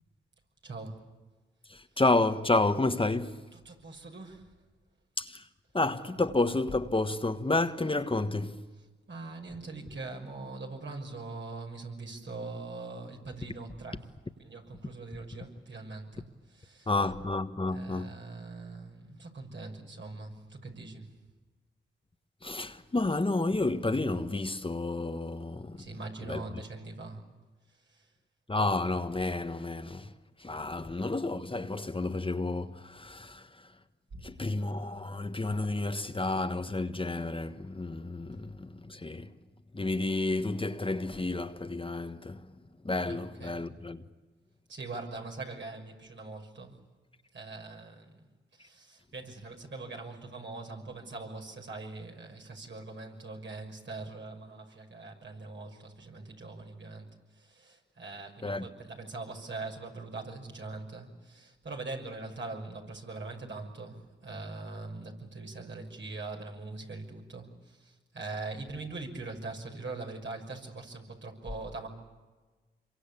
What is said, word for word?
Ciao, Ciao, ciao, come stai? tutto a posto tu? Ah, tutto a posto, tutto a posto. Beh, che mi racconti? Ma niente di che, mo dopo pranzo mi sono visto Il Padrino tre, quindi ho concluso la trilogia, finalmente. Ah, ah, ah, ah. Sono contento, insomma. Tu che dici? Ma no, io il padrino l'ho visto Sì, un bel immagino po'. decenni fa. No, no, meno, meno. Ma non lo so, sai, forse quando facevo il primo, il primo anno di università, una cosa del genere. Mm, sì, li vidi tutti e tre di fila, praticamente. Ok, Bello, ok. bello, bello. Sì, guarda, è una saga che mi è piaciuta molto. Eh, Ovviamente sape- sapevo che era molto famosa, un po' pensavo fosse, sai, eh, il classico argomento gangster, eh, mafia che prende molto, specialmente i giovani, ovviamente. Eh, quindi un po' pe- la pensavo fosse sopravvalutata, sinceramente. Però vedendolo in realtà l'ho l'ho apprezzato veramente tanto, ehm, dal punto di vista della regia, della musica, di tutto. Eh, I primi due di più del terzo, ti dirò la verità, il terzo forse è un po' troppo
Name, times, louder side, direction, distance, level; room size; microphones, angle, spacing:
voice 1, 0.6-1.1 3.5-4.5 6.1-6.3 8.7-14.1 14.4-17.1 17.7-21.1 25.8-27.2 27.7-28.1 34.1-34.4 43.1-43.6 44.7-46.7 47.3-71.9, right 3 dB, 60° right, 6.3 m, -42 dB
voice 2, 1.7-3.4 5.2-5.4 5.7-8.6 16.9-18.1 22.4-25.9 26.3-26.4 28.5-30.1 30.4-33.5 34.2-39.3 39.7-42.4 42.8-44.0 58.4-58.7, left 2 dB, 25° left, 1.4 m, -30 dB
27.0 x 24.0 x 8.5 m
cardioid pair, 50°, 21 cm